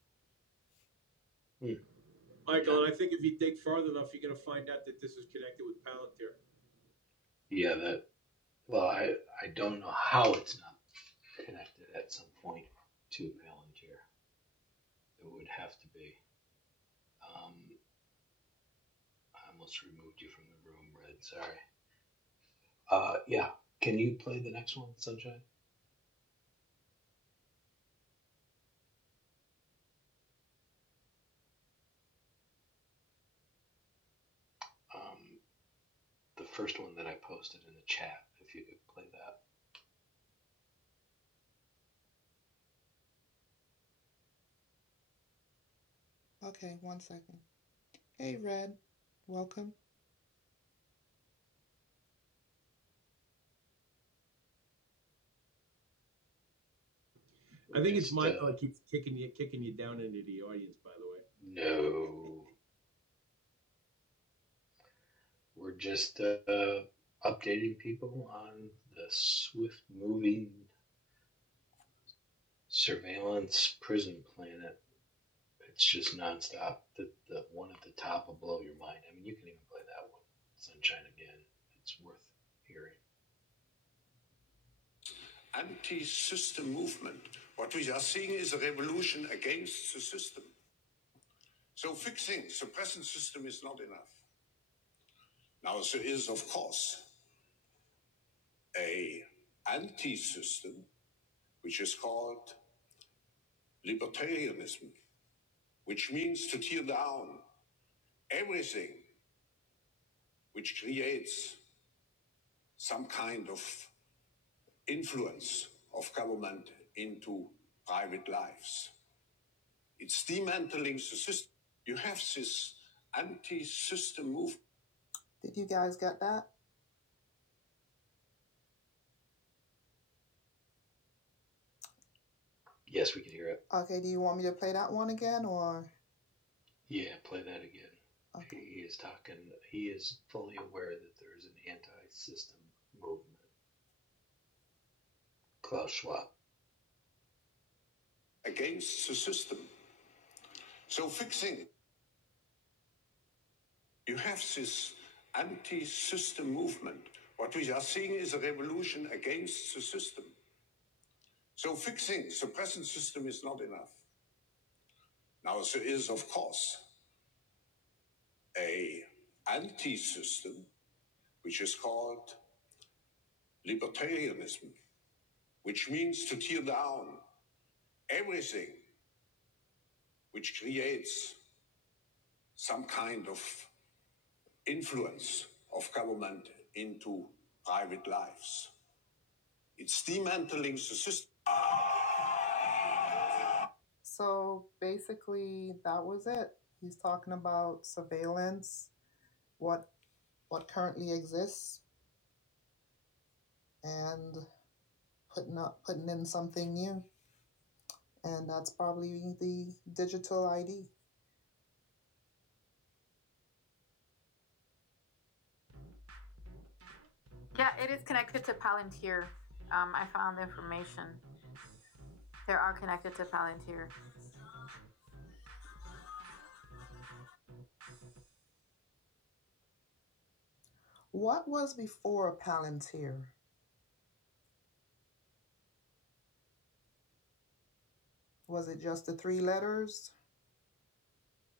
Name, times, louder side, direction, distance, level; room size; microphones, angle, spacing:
voice 1, 2.2-6.3 57.7-58.5 58.9-61.2, right 4 dB, 65° right, 0.8 m, -35 dB
voice 2, 7.5-8.0 8.7-12.6 13.1-14.0 15.2-16.1 17.2-17.7 19.3-20.4 20.7-21.6 22.9-23.6 23.8-25.4 34.9-35.4 36.4-37.6 37.9-38.2 38.5-38.6 39.0-39.4 57.9-58.4 61.4-62.4 65.6-66.8 67.2-68.7 69.0-70.6 72.7-74.7 75.6-80.1 80.6-81.4 81.9-82.1 82.7-82.9 132.9-133.6 136.9-137.9 138.4-141.0 141.2-142.5 143.0-143.2 145.6-146.2, right 1 dB, 5° right, 0.7 m, -38 dB
voice 3, 46.4-47.4 48.2-48.7 49.3-49.7 85.0-90.5 91.8-94.0 95.6-97.1 98.7-99.3 99.6-100.9 101.6-102.6 103.8-104.9 105.9-107.5 108.3-109.0 110.5-111.6 112.8-113.9 114.9-117.5 117.9-118.9 120.0-121.5 121.9-124.6 125.4-126.4 133.7-135.9 138.3-138.5 148.4-151.7 154.1-160.3 161.6-163.9 165.4-166.9 168.5-169.1 169.5-170.7 171.4-172.4 173.6-174.7 175.6-177.3 178.1-178.8 180.3-181.4 182.6-183.7 184.7-187.3 187.6-188.7 189.8-193.7 194.1-196.5 196.8-198.8 199.6-199.8 200.5-201.8 203.8-204.5 205.3-207.0 208.2-210.9 230.9-233.3 238.5-240.1, left 4 dB, 35° left, 0.5 m, -37 dB
sound 1, 215.7-228.3, right 1 dB, 90° right, 1.1 m, -54 dB
voice 4, 217.5-219.3 219.7-221.2 222.5-223.9 224.4-224.8 225.6-227.3, left 7 dB, 80° left, 0.5 m, -36 dB
5.0 x 3.3 x 2.7 m
head